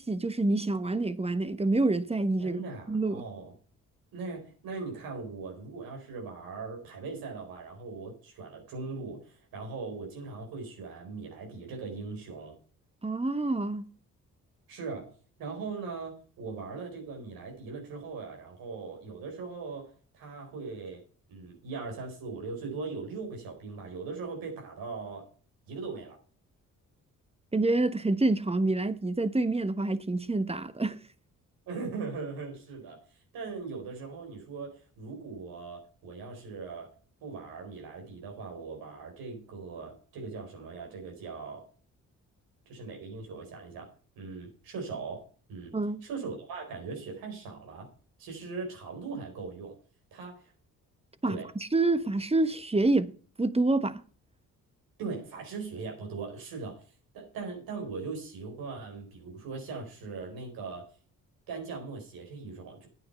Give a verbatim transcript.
戏，就是你想玩哪个玩哪个，没有人在意这个真的呀？思路。哦，那那你看，我如果要是玩儿排位赛的话，然后我选了中路，然后我经常会选米莱迪这个英雄。啊，是，然后呢，我玩了这个米莱迪了之后呀，然后有的时候他会，嗯，一二三四五六，最多有六个小兵吧，有的时候被打到一个都没了。感觉很正常。米莱迪在对面的话还挺欠打的。是的，但有的时候你说，如果我要是不玩儿米莱迪的话，我玩儿这个这个叫什么呀？这个叫这是哪个英雄？我想一想，嗯，射手，嗯，嗯，射手的话感觉血太少了，其实长度还够用。他法法对师法师血也不多吧？对，法师血也不多，是的，但但但我就习惯，比如说像是那个干将莫邪这一种，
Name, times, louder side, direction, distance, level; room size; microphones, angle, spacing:
voice 1, 0.0-3.2 13.0-13.9 27.5-31.0 45.7-46.0 51.2-54.0, right 2 dB, 15° right, 1.2 m, -27 dB
voice 2, 2.4-3.5 4.1-12.6 14.7-15.1 15.4-21.0 21.3-25.3 25.7-26.2 31.7-36.9 37.2-41.7 42.7-45.7 46.0-47.9 48.2-49.8 50.1-50.5 51.3-51.5 55.0-56.8 57.1-60.9 61.5-62.9, right 4 dB, 85° right, 4.5 m, -40 dB
9.4 x 9.2 x 5.5 m
supercardioid pair, 55°, 35 cm